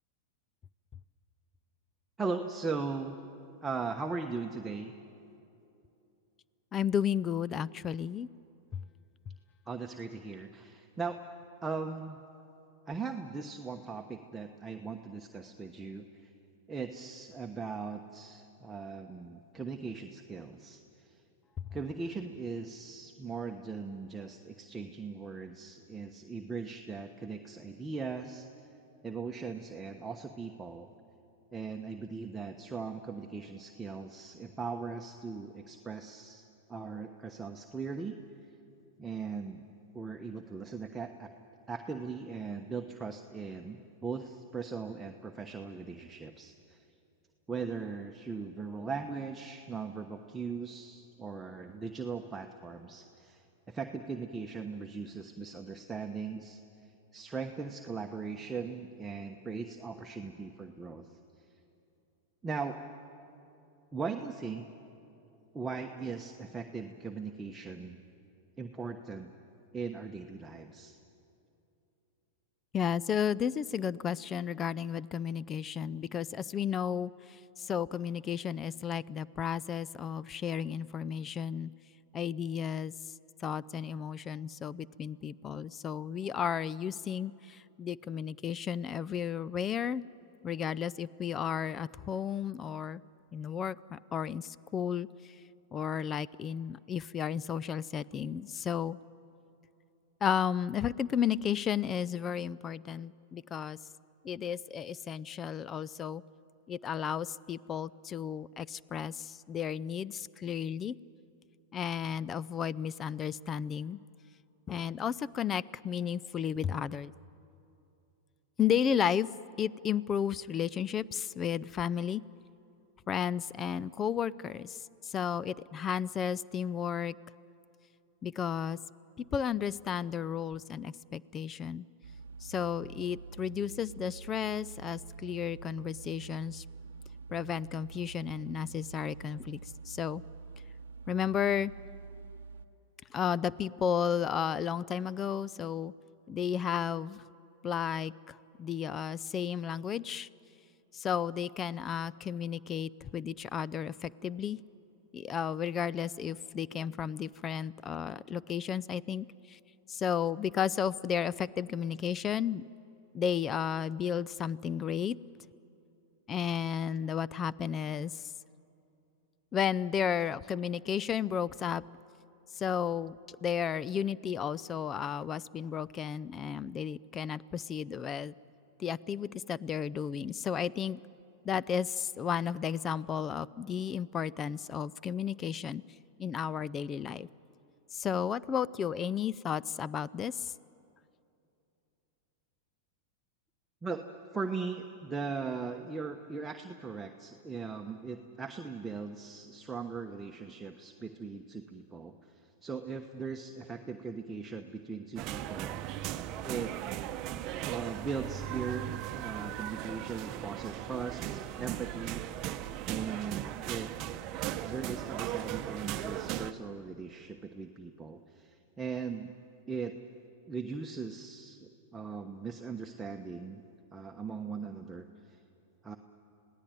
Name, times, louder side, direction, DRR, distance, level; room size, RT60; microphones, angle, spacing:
voice 1, 2.2-3.2 3.6-4.9 9.7-11.2 11.6-12.2 12.9-16.3 16.7-21.2 21.7-28.5 29.0-30.9 31.5-36.4 36.7-38.2 39.0-39.6 39.9-41.3 41.7-46.8 47.5-61.1 62.4-62.8 63.9-64.6 65.5-68.0 68.6-69.3 69.7-71.0 193.8-194.0 194.3-202.1 202.6-206.1 206.4-206.7 207.3-207.4 207.6-208.9 209.2-212.5 212.9-213.9 214.6-219.3 219.7-220.0 220.5-223.6 223.9-225.4 225.8-226.0, right 5 dB, 15° right, 3 dB, 1.2 m, -39 dB
voice 2, 6.7-8.3 8.7-8.8 72.7-81.7 82.1-82.9 83.4-90.0 90.4-93.0 93.3-95.1 95.7-99.0 100.2-103.8 104.2-106.2 106.7-111.0 111.7-114.0 114.7-117.1 118.6-119.3 119.6-122.2 123.1-127.2 128.2-128.8 129.3-131.8 132.4-136.6 137.3-139.6 139.9-140.2 141.1-141.7 143.1-145.9 146.3-147.2 147.6-150.3 150.9-154.6 155.1-159.6 159.9-162.6 163.1-165.2 166.3-168.2 169.5-171.8 172.6-173.1 173.4-178.3 178.8-181.0 181.4-185.8 186.2-187.3 187.9-190.5, left 8 dB, 30° left, 21 dB, 0.5 m, -33 dB
sound 1, 132.0-142.7, right 4 dB, 85° right, 0.8 m, -46 dB
sound 2, 205.2-216.5, right 12 dB, 45° right, 0.9 m, -37 dB
27.0 x 17.5 x 9.3 m, 2.8 s
hypercardioid pair, 110°, 0 cm